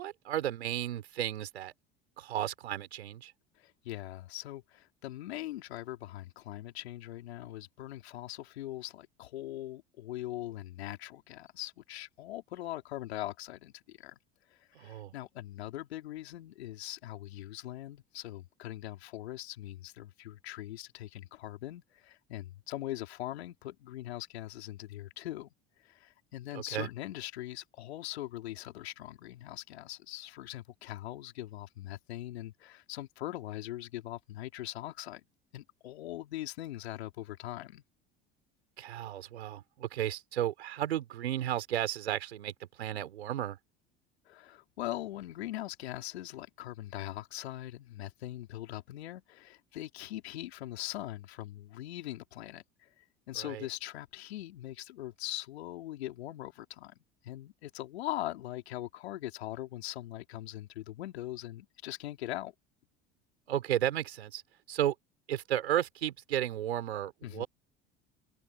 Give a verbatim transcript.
What are the main things that cause climate change? Yeah, so the main driver behind climate change right now is burning fossil fuels like coal, oil, and natural gas, which all put a lot of carbon dioxide into the air. Oh, Now, another big reason is how we use land. So, cutting down forests means there are fewer trees to take in carbon, and some ways of farming put greenhouse gases into the air too. And then okay. certain industries also release other strong greenhouse gases. For example, cows give off methane, and some fertilizers give off nitrous oxide. And all of these things add up over time. Cows. Wow. Okay. So, how do greenhouse gases actually make the planet warmer? Well, when greenhouse gases like carbon dioxide and methane build up in the air, they keep heat from the sun from leaving the planet. And so Right. this trapped heat makes the Earth slowly get warmer over time. And it's a lot like how a car gets hotter when sunlight comes in through the windows and it just can't get out. Okay, that makes sense. So, if the Earth keeps getting warmer, Mhm. what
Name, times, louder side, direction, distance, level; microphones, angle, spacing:
voice 1, 0.0-1.7 2.2-3.3 14.7-15.1 26.5-26.9 38.8-43.6 53.4-53.6 63.5-64.4 64.7-64.9 65.3-67.5, right 11 dB, 85° right, 4.9 m, -33 dB
voice 2, 3.6-14.2 14.5-25.5 25.8-35.2 35.5-37.8 44.3-56.9 57.2-62.5 67.2-67.5, left 15 dB, 80° left, 3.9 m, -41 dB
hypercardioid pair, 70°, 32 cm